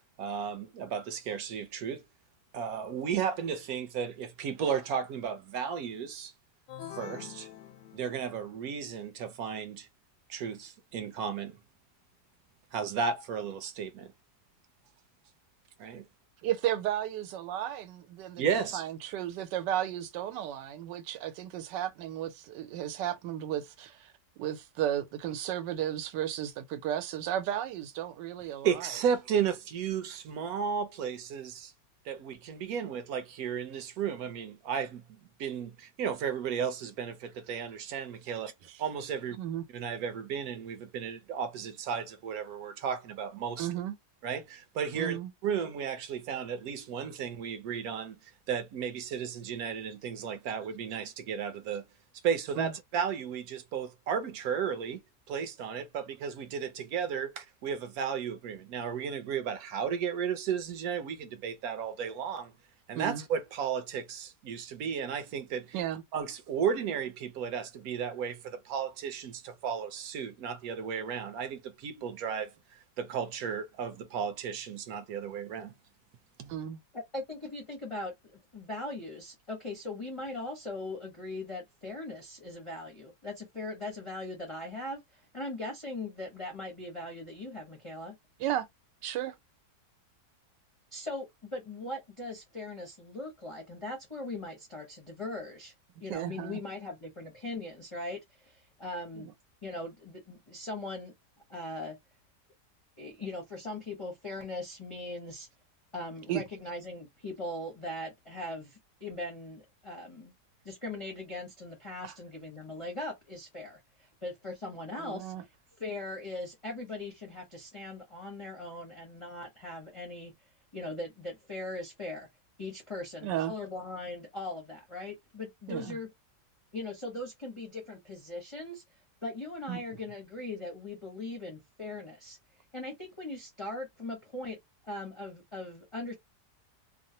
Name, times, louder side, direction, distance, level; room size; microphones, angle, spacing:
voice 1, 0.2-2.0 2.5-6.3 7.0-7.5 7.9-9.9 10.3-11.6 12.7-14.1 15.8-15.9 18.4-18.8 28.6-31.7 32.0-35.0 35.4-38.5 38.8-39.4 39.7-43.7 44.2-45.2 45.4-51.8 52.2-55.0 55.3-62.5 62.9-65.8 66.1-75.7 76.4-76.6, right 7 dB, 65° right, 1.0 m, -34 dB
sound 1, 6.7-8.5, left 11 dB, 90° left, 1.3 m, -45 dB
voice 2, 16.4-18.4 18.7-24.1 24.4-28.9 38.7-38.8 39.4-39.6 43.6-44.0 44.9-45.3 52.6-52.7 62.9-63.2 65.7-66.0 76.5-76.8 88.4-88.7 89.0-89.3 96.1-96.6 99.2-99.3 106.3-106.4 112.0-112.1 115.0-115.4 123.2-123.5 125.7-126.0 129.7-129.8, right 11 dB, 90° right, 1.2 m, -34 dB
voice 3, 76.9-88.2 90.9-95.7 96.0-99.3 99.6-101.1 101.5-102.0 103.0-105.5 105.9-110.3 110.6-115.3 115.8-120.3 120.7-122.3 122.6-126.1 126.7-128.8 129.2-132.4 132.7-134.6 134.8-136.1, left 2 dB, 40° left, 0.4 m, -40 dB
3.0 x 2.0 x 2.6 m
omnidirectional pair, 1.8 m